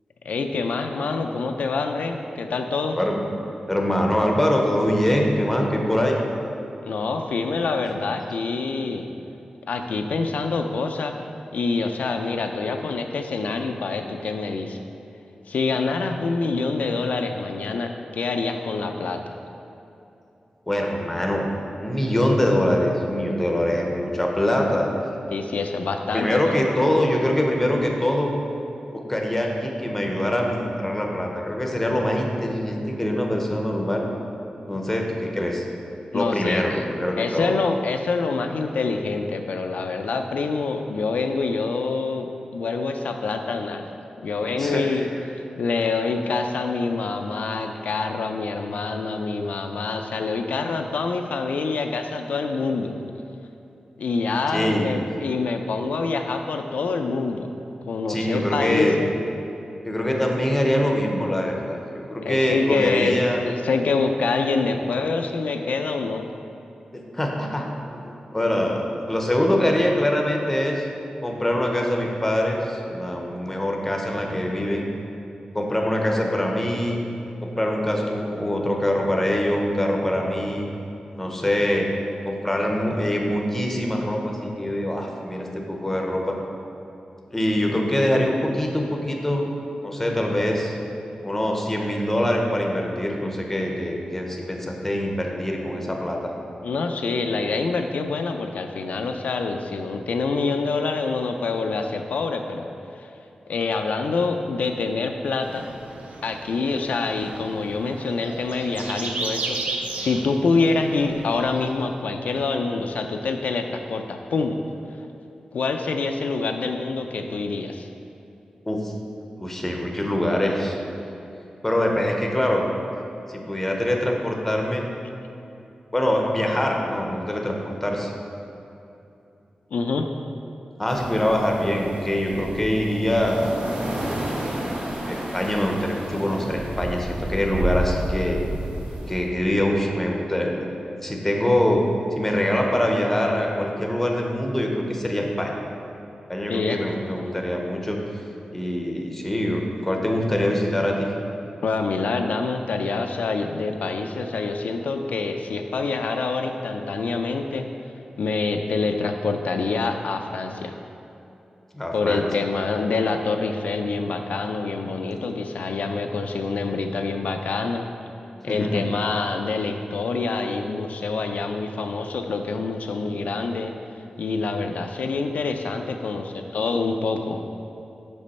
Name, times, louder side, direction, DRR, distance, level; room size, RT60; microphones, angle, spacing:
voice 1, 0.2-3.0 6.8-9.1 9.7-11.2 11.5-14.8 15.5-19.2 25.3-26.6 36.1-36.8 37.2-42.3 42.5-43.9 44.2-53.0 54.0-57.5 57.9-59.1 62.2-66.2 96.6-102.7 103.0-103.1 103.5-105.7 106.2-114.6 115.5-117.9 129.7-130.1 146.5-146.8 151.6-157.7 158.2-160.8 161.9-167.9 168.4-173.7 174.2-177.4, left 4 dB, 85° left, 5 dB, 0.4 m, -26 dB
voice 2, 3.0-3.3 3.7-6.2 20.7-21.5 21.8-24.9 26.1-28.3 28.9-34.1 34.7-35.7 36.1-37.5 44.6-44.8 54.5-55.0 58.1-59.0 59.8-63.4 66.9-70.9 71.2-74.8 75.5-77.0 77.6-80.7 81.2-81.9 82.3-86.3 87.3-89.4 89.8-90.7 91.2-96.2 118.7-118.9 119.4-120.8 121.6-122.7 123.3-124.9 125.9-128.1 130.8-133.6 135.1-138.4 139.1-140.6 141.0-141.8 142.2-145.6 146.3-148.0 148.5-151.1 161.7-162.2 168.5-168.9, left 1 dB, 10° left, 0 dB, 0.6 m, -24 dB
sound 1, 105.4-111.7, right 3 dB, 70° right, 0.5 m, -34 dB
sound 2, 130.9-139.2, right 1 dB, 85° right, 1.0 m, -30 dB
6.1 x 5.2 x 4.1 m, 2.8 s
wide cardioid pair, 175°, 2 cm